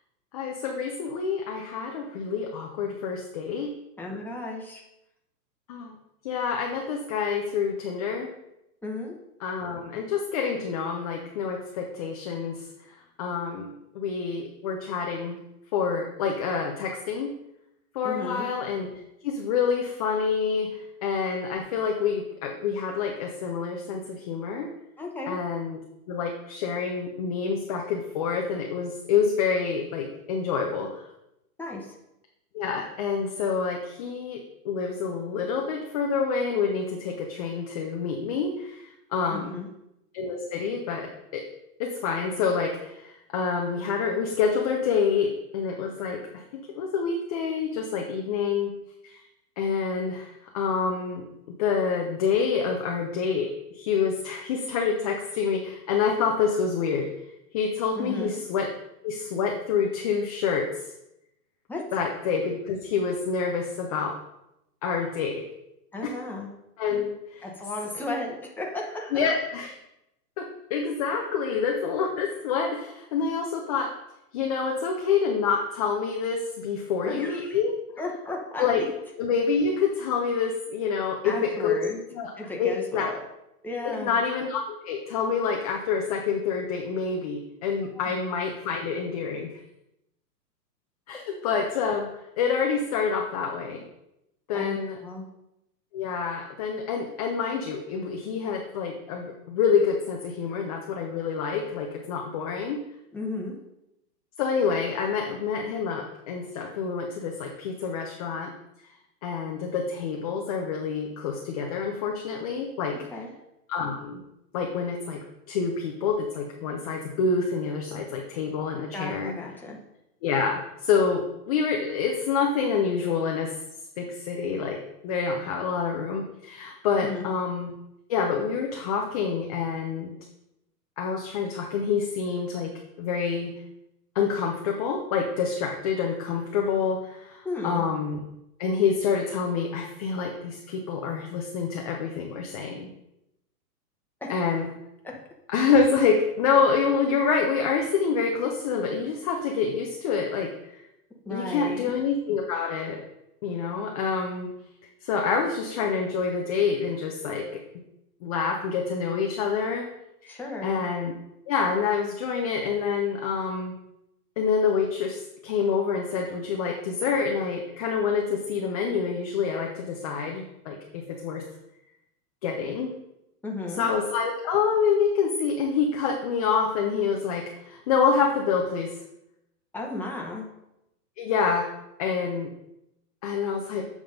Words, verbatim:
Uh, so recently, I had a really awkward first date. Oh my gosh. Oh, yeah, I met this guy through Tinder, Mhm. um, and just getting to know him, like, no expectations. Um, we were chatting for like, uh, texting for a Mhm. while, and he's really funny, and I feel like we uh, we had, like, a similar sense of humor, Okay. and we're, like, sharing memes back and forth, and it was it was very, like, enjoyable. Nice. Yeah, and so, like, he lives a little bit further away and would need to take a train to meet me, um, Mhm. in the city, but it it's fine. So, like, um, we had our we scheduled our date, and it was, like, I think it was a weekday, just, like, evening, and, um, the day of our date, he was he started texting me, and I thought this was weird. He told me he Mhm. sweat he sweat through two shirts What? that day because he was nervous about our date. Oh, no. And That's a lot of so sweat. yeah, exactly, that's a lot of sweat, and I also thought, you know, it's okay to not tell me this before you meet me. Like, Right. maybe you could tell me this, you know, if it goes Afterwards, well if it goes exactly. well. Like, Yeah. not even on the date. Tell me, like, after a second, third date, maybe, and I Mhm. might find it endearing. But, um, it already started off that way. Oh, Then well. yeah, then and and mind you, it w he had, like, a r really good sense of humor, and that's what I really like, like, it's not boring. Mhm. So anyway, I met met him up and stuff, and we went to this, like, pizza restaurant, and the tables are really close together, unfortunately, like, Okay. um, like, when it's, like, two people, it's, like, one side's a booth and the other side's, like, table and a Gotcha, chair. gotcha. Yeah, so we were it's nothing unusual in a s big city, like, they don't have a lot of room. But, Mhm. um, yeah, but we were talking, and I was trying to talk, and he seemed, like, very uncomfortable, like, distracted, uncomfortable, Hmm. um, and he started telling me, "I feel like these people are listening to everything we're saying." And I was like, "No, y well, you're right, we are sitting very close to them, but you just have to get used to it, like, you can't Right. do anything about it," you know? Um, so I was just trying to enjoy the date and just, like, laugh and get to know each other, Sure. and yeah, and I was enjoying it, and then, um and then the waitress came over and said, "Would you like dessert?" And I kinda wanted to see the menu, and usually I like to decide, like, if it's worth getting. So Mhm. I was like, "Oh, maybe you can see," and he cut me off, and he was like, "No, we'll have the bill, please." Oh, my. Yeah, and and I was like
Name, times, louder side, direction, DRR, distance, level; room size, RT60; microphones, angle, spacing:
voice 1, 0.3-3.7 5.7-5.9 6.2-8.3 9.4-12.7 13.2-15.4 15.7-17.3 17.9-18.9 19.2-24.7 25.3-25.8 26.1-31.0 32.5-39.5 40.1-41.4 41.8-48.7 49.0-49.2 49.6-57.1 57.5-58.7 59.0-60.9 61.9-64.2 64.8-65.5 66.8-67.4 69.1-69.8 70.4-73.9 74.3-77.7 78.6-78.8 79.2-81.8 82.1-82.3 82.6-83.1 83.8-89.6 91.1-92.1 92.4-93.9 94.5-95.0 95.9-102.8 104.4-108.5 109.2-113.0 113.7-114.2 114.5-115.2 115.5-119.3 120.2-123.5 124.0-127.7 128.1-130.2 131.0-132.7 133.0-133.6 134.2-138.2 138.6-142.9 144.3-144.7 145.5-150.8 151.3-153.0 153.4-154.5 155.0-157.6 158.2-159.9 160.2-161.1 161.5-163.8 164.4-171.4 172.4-172.9 173.8-179.0 181.2-181.7 182.0-182.5 183.2-183.8, left 6 dB, 25° left, 1 dB, 0.4 m, -27 dB
voice 2, 4.0-4.8 8.8-9.2 18.0-18.5 25.0-25.4 31.6-31.9 39.3-39.7 58.0-58.4 61.7-61.8 65.9-66.5 67.4-69.3 77.0-77.6 78.0-78.9 81.2-82.0 82.4-83.2 83.6-84.2 87.9-88.1 94.5-95.3 103.1-103.5 112.9-113.3 118.9-119.8 127.0-127.3 137.4-137.8 144.2-144.6 151.2-151.9 160.3-160.8 173.4-173.8 179.7-180.5, left 2 dB, 5° left, -1 dB, 0.9 m, -34 dB
7.6 x 3.6 x 5.1 m, 0.86 s
hypercardioid pair, 120°, 49 cm